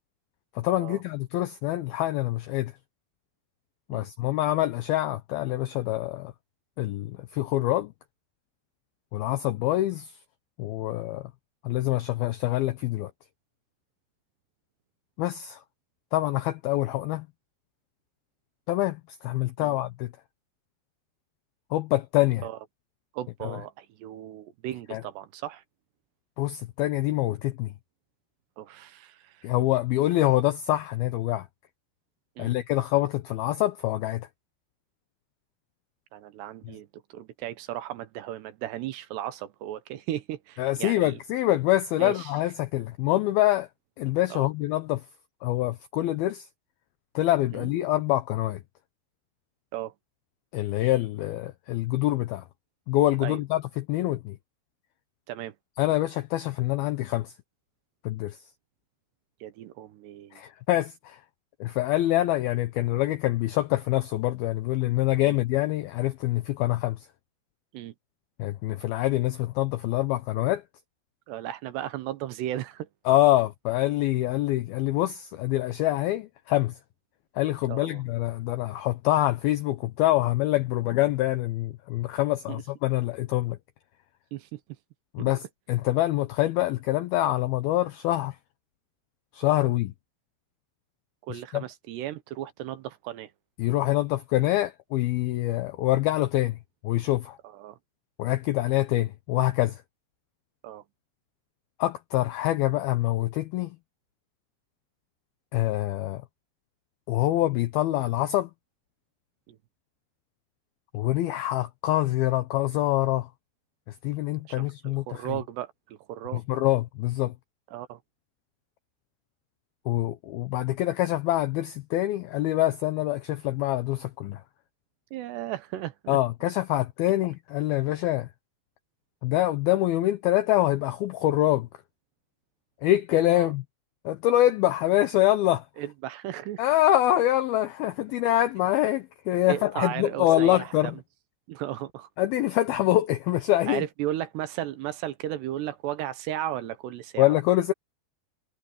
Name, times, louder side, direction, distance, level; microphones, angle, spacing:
voice 1, 0.6-2.7 3.9-6.3 6.8-7.9 9.1-10.1 10.6-11.3 11.6-13.1 15.2-15.6 16.1-17.3 18.7-20.1 21.7-22.5 23.4-23.6 24.9-25.0 26.4-27.7 29.4-31.5 32.4-34.3 40.6-43.7 44.0-45.0 45.4-46.5 47.2-48.6 50.5-52.4 52.9-54.4 55.8-57.3 58.0-58.4 60.4-61.2 61.6-67.1 68.4-70.6 73.1-76.8 77.4-83.6 85.1-88.4 89.3-89.9 91.3-91.6 93.6-96.6 96.8-97.4 98.2-99.8 101.8-103.8 105.5-106.2 107.1-108.5 110.9-113.3 113.9-115.4 116.3-117.3 119.9-124.4 126.1-128.3 129.2-131.7 132.8-133.6 134.1-135.7 136.6-141.0 142.2-143.8 147.2-147.7, left 15 dB, 80° left, 2.2 m, -25 dB
voice 2, 23.1-25.6 28.6-29.5 32.4-32.6 36.1-41.2 42.0-42.3 44.3-44.5 47.5-47.7 49.7-49.9 53.2-53.4 55.3-55.5 59.4-60.4 65.2-65.4 67.7-67.9 71.3-72.9 77.7-78.0 82.5-82.6 84.3-84.6 85.2-85.3 89.4-89.5 91.2-93.3 97.5-97.8 100.6-100.8 109.5-109.6 114.5-116.4 117.7-118.0 125.1-126.2 133.4-133.5 135.8-136.6 139.5-140.9 141.5-142.1 143.7-147.3, right 13 dB, 75° right, 3.0 m, -35 dB
omnidirectional pair, 5.3 m